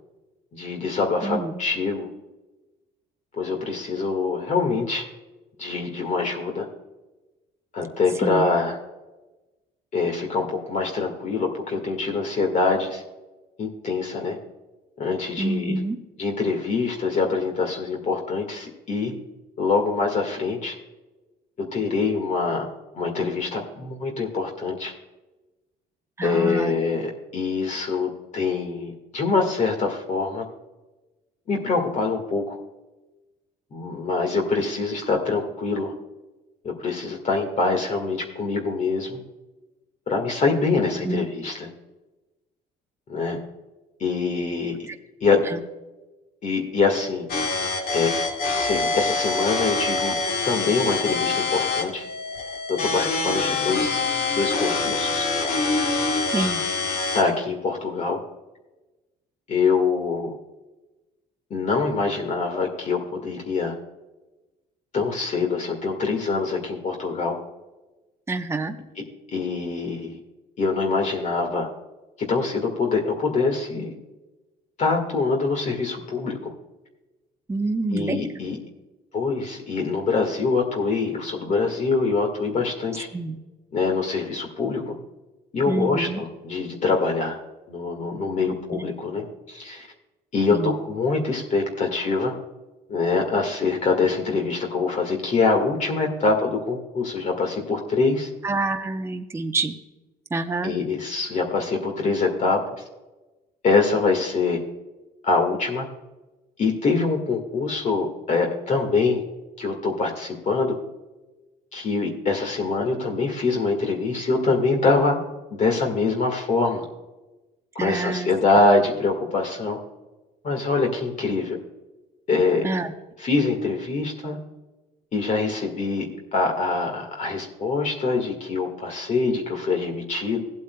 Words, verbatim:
de desabafar uhum. contigo, pois eu preciso realmente de, de uma ajuda, até Sim. para é, ficar um pouco mais tranquila, porque eu tenho tido ansiedades intensa, né? Antes de, Uhum. de entrevistas e apresentações importantes, e logo mais à frente eu terei uma, uma entrevista muito importante. Ah, É, e isso tem, de uma certa forma, me preocupado um pouco, mas eu preciso estar tranquilo, eu preciso estar em paz realmente comigo mesmo para me sair bem nessa uhum. entrevista, né? E, e, a- e, e assim, é, se- essa semana eu tive também uma entrevista importante. Eu estou participando de dois, dois concursos Sim. aqui em Portugal. Eu não imaginava que eu poderia tão cedo, assim, eu tenho três anos aqui em Portugal, Aham. e, e, e eu não imaginava que tão cedo eu, poder, eu pudesse estar atuando no serviço público. Hum, E, legal. e, pois, e no Brasil eu atuei, eu sou do Brasil e eu atuei bastante, Sim. né, no serviço público, e eu Uhum. gosto de, de trabalhar no, no, no meio público, né? E eu estou Sim. com muita expectativa, né, acerca dessa entrevista que eu vou fazer, que é a última etapa do concurso. Eu já passei por três, Ah, entendi. Aham. isso, já passei por três etapas. Essa vai ser a última. E teve um concurso é, também que eu estou participando, que essa semana eu também fiz uma entrevista e eu também estava dessa mesma forma, com essa Ah, sim. ansiedade, preocupação. Mas olha que incrível. Hã. É, fiz a entrevista e já recebi a, a, a resposta de que eu passei, de que eu fui admitido.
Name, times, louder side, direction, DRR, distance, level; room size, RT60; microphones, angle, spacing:
voice 1, 0.5-2.1 3.4-5.0 5.6-6.7 7.7-8.8 9.9-13.0 13.6-14.4 15.0-15.8 16.2-19.1 19.6-20.7 21.6-22.7 22.9-24.9 26.2-30.4 31.5-32.6 33.7-35.9 36.6-39.2 40.1-41.7 43.1-43.4 44.0-44.8 45.2-45.4 46.4-47.3 47.9-48.1 48.6-50.2 50.4-52.1 52.7-54.0 54.3-55.3 57.1-58.2 59.5-60.4 61.5-63.8 64.9-67.4 69.3-70.2 70.6-71.7 72.3-73.9 74.8-76.5 77.9-78.6 79.1-83.1 83.7-85.0 85.5-87.4 87.7-89.9 90.3-92.3 92.9-98.3 100.6-102.6 103.6-104.6 105.2-105.9 106.6-109.2 109.6-110.8 111.7-115.2 115.5-116.9 117.8-119.8 120.4-121.6 122.3-122.7 123.2-124.4 125.1-130.4, left 4 dB, 45° left, 2 dB, 1.8 m, -24 dB
voice 2, 1.2-1.6 8.2-8.5 15.4-16.0 26.2-26.7 41.0-41.2 44.9-45.0 45.5-45.6 56.3-56.6 68.3-68.8 77.5-78.2 83.1-83.4 85.7-86.2 88.5-88.8 90.5-90.8 98.4-99.8 100.3-100.7 117.8-118.3 122.6-122.9, right 2 dB, 15° right, 5 dB, 0.8 m, -27 dB
sound 1, 47.3-57.3, left 3 dB, 60° left, 2.3 m, -25 dB
17.0 x 8.3 x 2.3 m, 1.1 s
cardioid pair, 110°, 17 cm